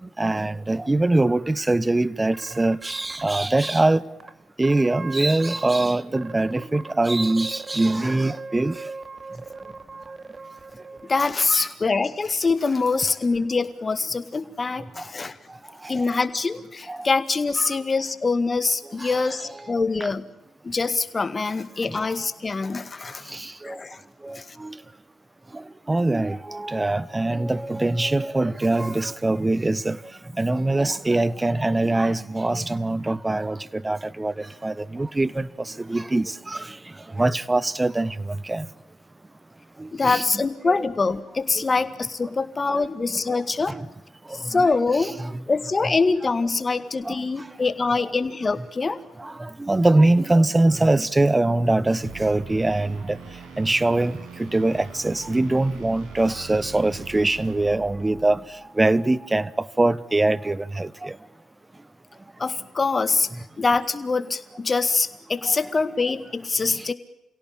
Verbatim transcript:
and uh, even robotic surgery. That's uh, uh, that are area where uh, the benefit are used unique. That's where I can see the most immediate positive impact. Imagine catching a serious illness years earlier just from an A I scan. All right, uh, and the potential for drug discovery is enormous. A I can analyze vast amount of biological data to identify the new treatment possibilities much faster than human can. That's incredible. It's like a superpowered researcher. So, is there any downside to the A I in healthcare? Uh, the main concerns are still around data security and ensuring equitable access. We don't want to s- solve a situation where only the wealthy can afford A I-driven healthcare. Of course, that would just exacerbate existing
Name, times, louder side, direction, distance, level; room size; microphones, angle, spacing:
voice 1, 0.2-4.0 4.6-8.8 11.5-11.7 15.8-16.0 16.9-17.1 17.6-17.7 19.0-19.1 20.0-20.1 23.3-23.8 24.2-24.7 25.5-25.6 25.9-30.0 30.4-35.5 35.8-36.7 37.2-38.7 39.8-40.2 40.7-40.8 41.6-41.7 42.7-42.9 43.3-43.4 43.7-43.9 44.5-44.7 45.0-45.4 45.8-45.9 47.0-47.2 49.2-53.2 53.6-58.4 58.8-59.5 59.8-61.1 65.5-65.6, right 2 dB, 20° right, 1.0 m, -23 dB
sound 1, 2.3-3.7 4.2-4.3 4.6-5.9 6.1-11.3, right 4 dB, 35° right, 2.2 m, -39 dB
voice 2, 11.1-15.4 15.9-20.3 20.6-23.2 23.6-24.0 24.4-24.6 39.9-43.7 44.3-45.1 45.5-49.0 62.4-63.3 63.6-66.9, left 4 dB, 30° left, 1.9 m, -24 dB
sound 2, 52.0-58.5, right 5 dB, 75° right, 5.6 m, -42 dB
28.0 x 17.0 x 8.9 m
hypercardioid pair, 50°, 0 cm